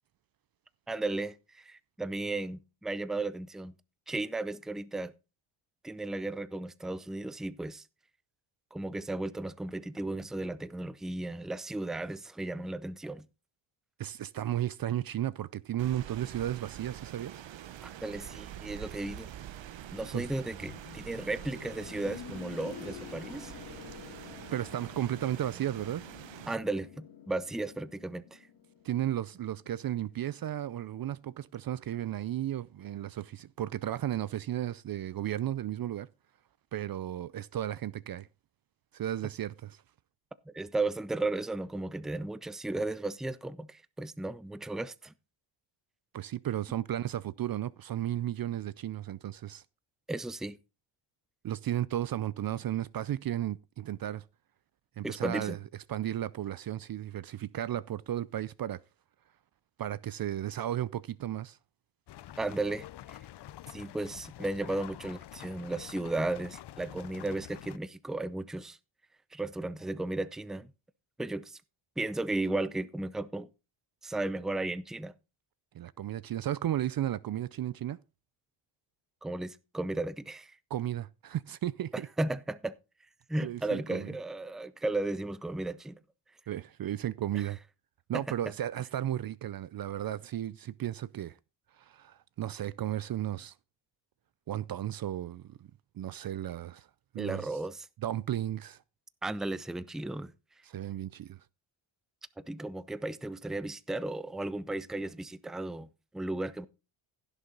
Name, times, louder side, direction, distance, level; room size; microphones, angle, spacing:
voice 1, 0.9-3.7 4.1-5.1 5.8-7.8 8.7-13.3 17.8-19.3 19.9-23.5 26.5-28.4 40.5-45.1 50.1-50.6 55.0-55.6 62.4-63.2 63.7-68.8 69.3-70.7 71.2-71.6 72.0-73.5 74.0-75.1 79.2-80.5 82.2-82.7 83.3-86.0 87.3-87.4 88.1-88.2 97.2-97.9 99.2-100.3 102.4-105.9 106.1-106.7, right 2 dB, ahead, 0.5 m, -35 dB
voice 2, 14.0-17.4 20.1-20.2 24.5-26.0 28.8-36.1 36.7-38.3 38.9-39.8 46.1-49.6 51.4-54.2 55.0-55.6 55.9-58.8 59.8-61.6 75.7-78.0 80.7-82.1 83.4-84.1 86.5-87.6 88.1-91.4 91.8-93.5 94.5-95.6 96.0-96.9 97.1-97.5 98.0-98.8 100.6-101.4, right 12 dB, 45° right, 0.5 m, -34 dB
Rain, 15.8-26.5, right 11 dB, 60° right, 1.0 m, -46 dB
sound 1, 20.6-31.4 31.7-31.8 32.7-32.8, left 8 dB, 70° left, 2.3 m, -49 dB
sound 2, 62.1-67.8, left 12 dB, 55° left, 0.7 m, -47 dB
16.0 x 6.7 x 3.9 m
cardioid pair, 95°, 50 cm